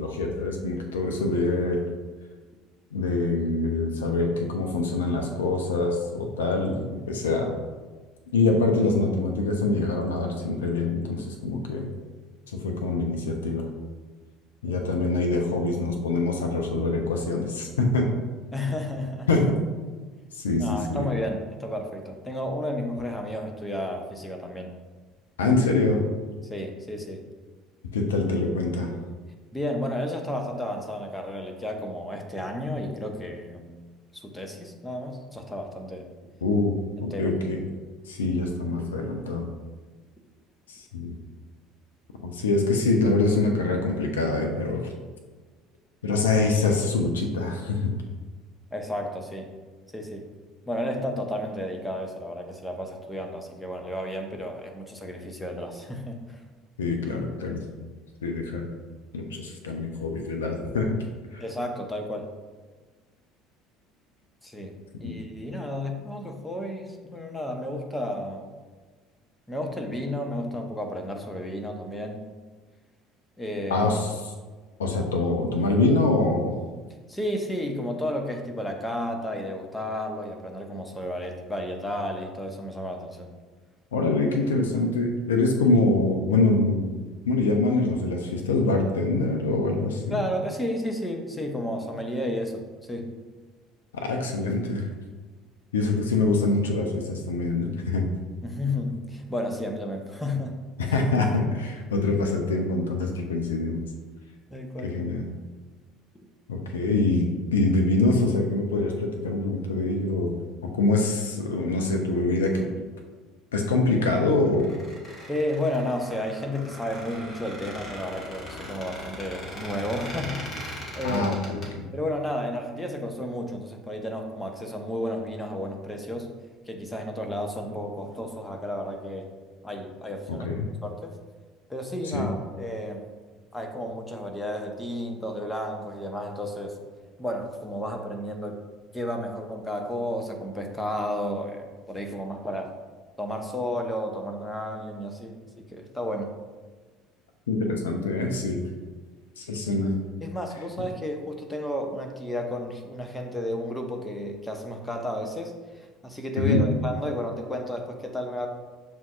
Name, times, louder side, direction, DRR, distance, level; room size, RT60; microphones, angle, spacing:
voice 1, 0.0-1.8 2.9-7.5 8.3-11.9 12.5-13.7 14.6-18.1 19.3-19.5 20.3-21.1 25.4-26.0 27.9-28.9 36.4-36.7 37.0-37.6 38.1-39.5 40.7-41.2 42.2-44.9 46.0-47.9 56.8-57.9 58.2-58.7 59.1-61.0 61.3-61.4 65.0-65.2 73.7-74.1 74.8-76.6 83.9-86.9 87.3-90.3 93.9-94.9 95.7-98.1 100.8-103.8 104.8-105.3 106.5-110.3 110.6-112.7 113.5-114.7 121.0-121.9 130.3-130.7 132.1-132.3 147.5-148.7 149.4-150.0 156.4-156.7, left 3 dB, 80° left, 3 dB, 0.4 m, -25 dB
voice 2, 18.5-19.3 20.6-24.7 26.5-27.3 29.5-33.8 34.1-36.1 37.0-37.3 48.7-49.6 49.9-50.3 50.7-56.4 61.4-62.3 64.4-68.5 69.5-72.2 73.4-73.9 77.1-83.3 90.1-93.2 98.4-100.6 104.5-105.0 115.3-121.4 121.9-126.3 126.7-129.3 129.6-130.5 130.8-131.1 131.7-133.1 133.5-136.8 137.2-138.6 138.9-142.7 143.2-145.4 145.7-146.3 150.2-158.5, left 1 dB, 10° left, 3 dB, 0.8 m, -32 dB
Squeak, 114.4-121.7, equal, 35° left, 1.4 m, -39 dB
7.1 x 2.6 x 2.4 m, 1.4 s
hypercardioid pair, 65°, 0 cm